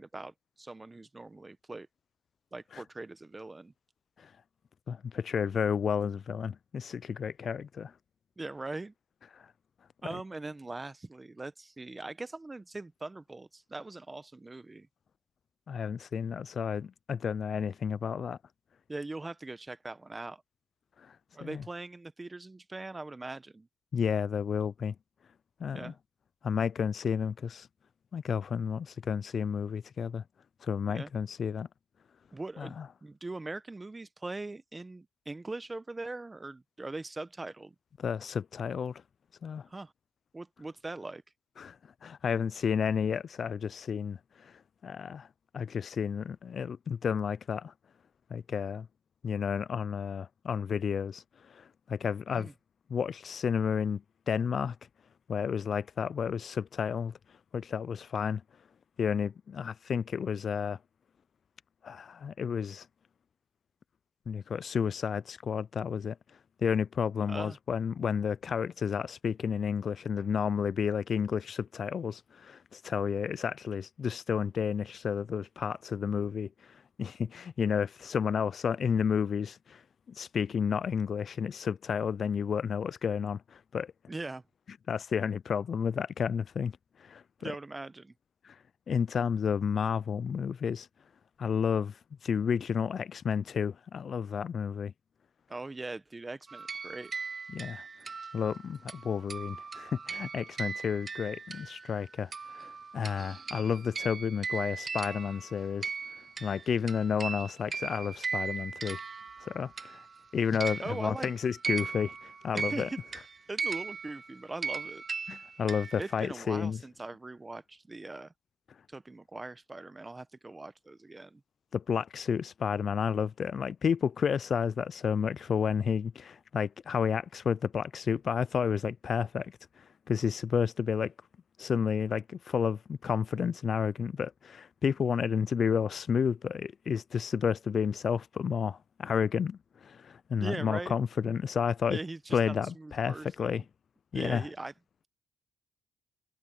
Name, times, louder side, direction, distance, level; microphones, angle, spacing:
voice 1, 0.0-1.9 2.5-3.7 8.4-8.9 10.0-14.9 18.9-20.4 21.3-23.7 25.7-26.0 30.9-31.1 32.3-37.7 39.7-39.9 40.3-41.2 52.3-52.5 67.3-67.6 84.1-84.4 87.4-88.1 95.5-97.1 110.8-111.3 112.5-113.0 113.5-115.0 116.0-118.3 118.9-121.4 140.4-140.9 141.9-143.5 144.1-144.7, right 2 dB, 20° right, 1.1 m, -41 dB
voice 2, 4.9-7.9 15.7-18.4 21.0-21.2 21.4-21.6 23.9-24.9 25.6-25.9 26.4-27.7 28.1-30.2 30.6-31.7 32.6-32.9 38.0-39.0 39.4-39.7 41.6-41.8 42.0-44.5 44.8-45.3 45.5-47.7 48.3-48.9 49.2-51.2 51.5-52.5 52.9-54.8 55.3-57.1 57.5-58.4 59.0-60.8 61.8-62.9 64.3-66.2 66.6-79.8 80.1-83.9 84.9-86.7 87.0-87.5 88.4-88.5 88.9-90.9 91.4-94.9 97.5-97.8 98.3-105.9 106.2-109.0 109.4-110.0 110.3-112.9 115.3-116.8 121.7-131.1 131.6-142.0 142.3-143.6 144.1-144.5, left 7 dB, 50° left, 0.3 m, -31 dB
sound 1, 96.5-102.0 102.3-110.2 110.5-116.2, right 5 dB, 35° right, 0.6 m, -38 dB
cardioid pair, 90°, 0 cm